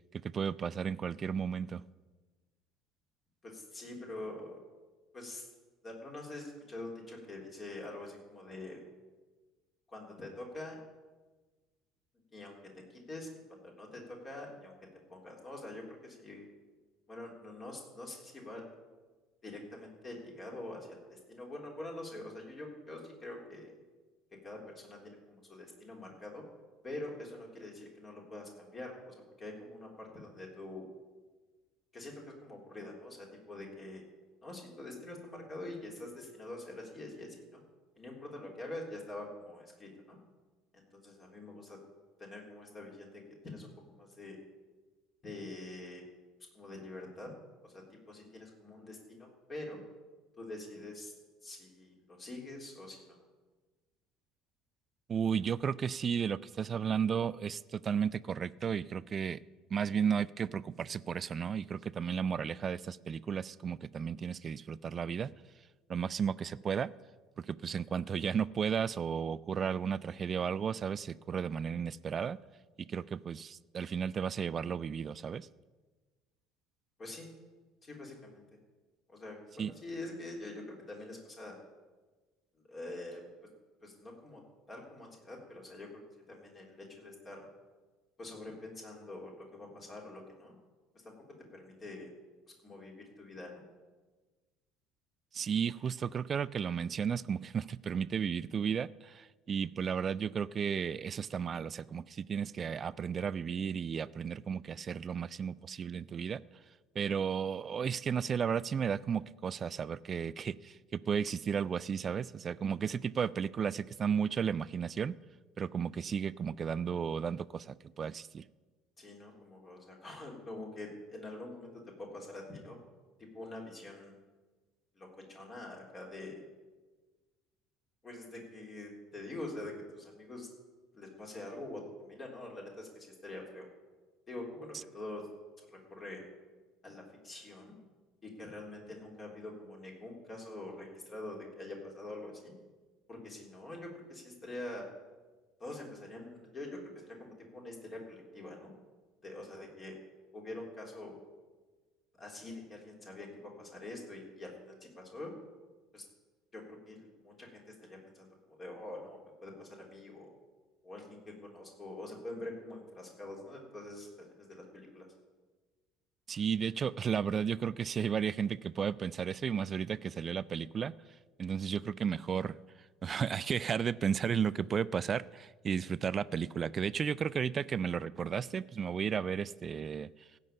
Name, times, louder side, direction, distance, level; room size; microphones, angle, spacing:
voice 1, 0.2-1.8 55.1-59.4 59.7-65.3 65.9-66.9 67.4-72.4 72.9-75.5 79.6-79.7 95.3-106.4 107.0-115.2 115.6-118.5 166.3-170.9 171.4-172.6 173.0-180.1, right 7 dB, 35° right, 0.4 m, -34 dB
voice 2, 3.4-4.6 5.1-5.5 5.8-8.8 9.9-10.8 12.3-12.6 12.9-14.7 15.1-16.5 17.1-18.6 19.4-23.7 24.4-26.4 26.8-30.9 31.9-32.1 32.4-34.0 34.4-37.6 38.0-40.2 40.7-41.8 42.2-44.4 45.2-46.0 46.5-47.3 47.6-47.8 48.1-49.8 50.4-51.1 51.4-53.2 77.0-77.3 77.8-78.4 79.1-81.5 82.7-83.2 83.8-84.4 84.7-85.9 86.3-87.4 88.2-90.5 91.0-91.1 91.5-92.1 92.6-93.6 119.0-121.7 122.1-122.8 123.3-124.1 125.0-126.5 128.0-130.5 130.9-133.6 134.3-135.2 135.7-136.2 136.8-137.7 138.2-142.5 143.1-144.8 145.6-148.7 149.2-149.9 150.3-151.2 152.2-155.3 155.9-156.0 156.5-160.3 160.8-165.1, left 2 dB, 30° left, 3.7 m, -45 dB
16.0 x 5.3 x 8.6 m
figure-of-eight pair, 60°, 0 cm